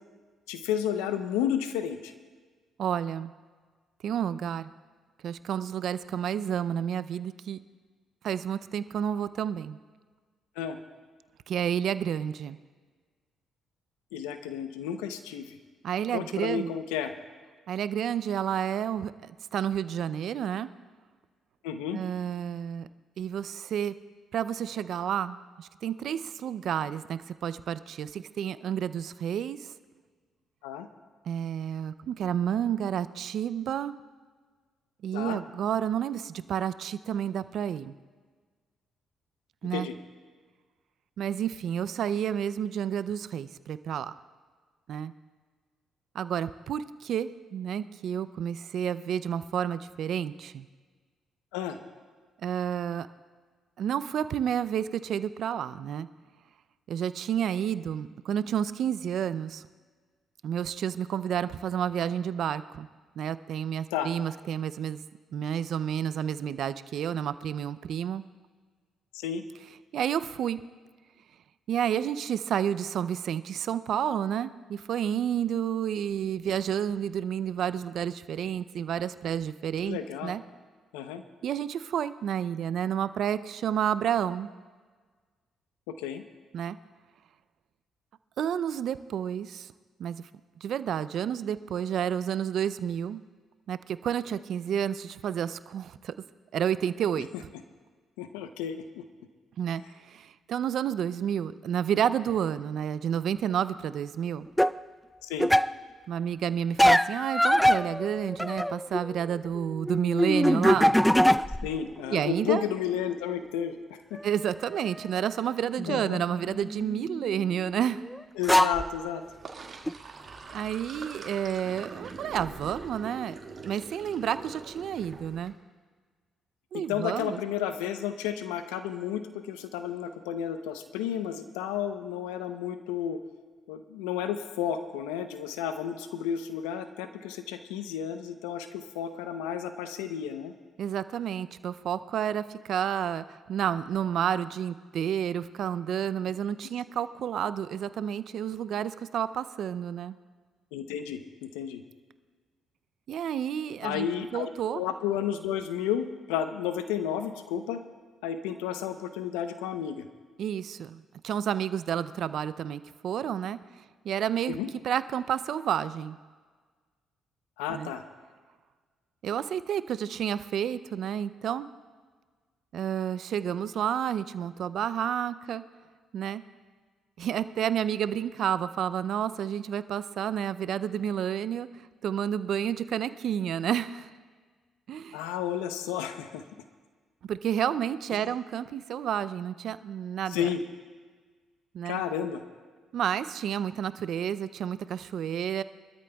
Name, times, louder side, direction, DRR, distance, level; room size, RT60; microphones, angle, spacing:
voice 1, 0.5-2.1 10.6-10.8 14.1-15.5 16.1-17.1 21.6-22.0 30.6-30.9 35.1-35.4 39.7-39.9 51.5-51.8 63.9-64.1 69.1-69.4 79.9-80.3 80.9-81.2 85.9-86.2 98.2-99.0 105.2-105.5 111.6-114.2 115.9-116.2 118.4-119.2 126.7-133.2 133.7-140.5 150.7-151.8 153.8-154.5 154.7-157.8 158.2-160.1 164.5-164.7 167.6-168.0 185.1-186.4 190.3-190.6 191.8-192.4, left 9 dB, 85° left, 9 dB, 0.7 m, -32 dB
voice 2, 2.8-3.3 4.0-4.7 5.2-7.6 8.2-9.8 11.5-12.6 15.8-16.7 17.7-20.7 21.9-22.9 23.2-23.9 24.3-29.7 31.3-33.9 35.0-37.9 39.6-39.9 41.2-44.1 44.9-45.1 46.1-50.7 52.4-53.1 53.8-56.1 56.9-59.7 60.4-62.9 63.2-65.0 65.3-68.2 69.9-70.6 71.7-80.4 81.4-84.5 86.5-86.8 88.4-89.7 90.0-90.2 90.6-93.2 93.7-96.1 96.5-97.3 99.6-99.8 100.1-104.5 106.1-110.9 112.1-112.7 114.2-118.0 120.5-123.3 123.6-125.5 126.7-127.4 140.8-150.2 153.1-154.1 154.3-154.8 160.4-163.6 164.0-164.6 164.8-166.2 167.7-167.9 169.2-171.7 172.7-175.6 176.1-176.4 177.2-181.7 182.0-184.1 184.9-185.2 187.3-190.5 191.7-192.0 192.9-195.6, right 9 dB, 65° right, 14 dB, 0.5 m, -30 dB
sound 1, 104.6-104.7 105.4-105.7 106.8-109.1 109.4-111.8 112.1-113.0 114.2-114.3 115.8-117.5 118.1-118.2 118.4-118.9 119.9-120.0, equal, 5° left, 0.3 m, -24 dB
Sink (filling or washing), 119.2-125.5, right 4 dB, 45° right, 2.0 m, -44 dB
24.0 x 13.0 x 2.3 m, 1.5 s
hypercardioid pair, 55°, 0 cm